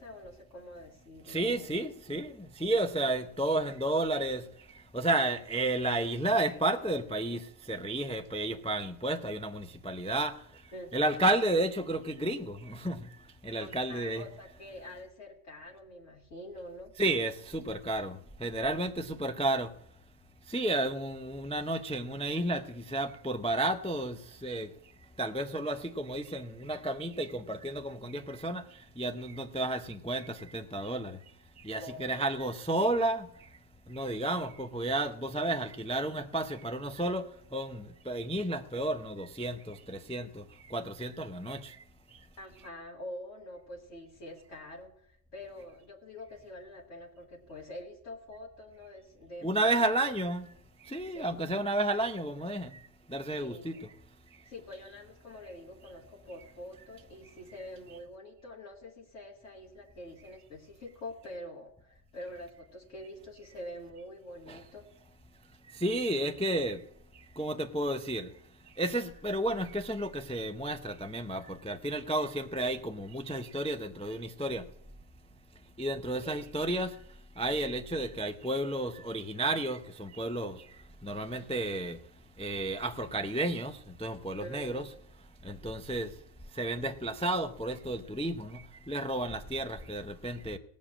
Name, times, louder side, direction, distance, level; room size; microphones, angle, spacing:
voice 1, 0.0-1.7 10.7-11.2 13.6-16.9 18.7-19.1 31.8-32.4 42.4-49.9 51.1-51.4 53.3-53.8 54.4-64.8 76.2-76.4 84.4-84.8, left 1 dB, 65° left, 2.0 m, -46 dB
voice 2, 1.3-4.4 4.9-7.4 7.7-10.4 10.9-13.0 13.4-14.2 17.0-19.7 20.5-24.7 25.2-28.6 29.0-31.2 31.6-33.3 33.9-37.3 37.5-40.4 40.7-41.8 49.4-50.5 50.9-52.8 53.1-53.9 64.5-64.6 65.7-66.8 67.4-68.3 68.8-74.6 75.8-76.9 77.4-80.6 81.0-82.0 82.4-84.9 85.4-86.1 86.6-90.6, right 1 dB, 5° left, 0.5 m, -32 dB
18.0 x 7.5 x 8.6 m
omnidirectional pair, 1.4 m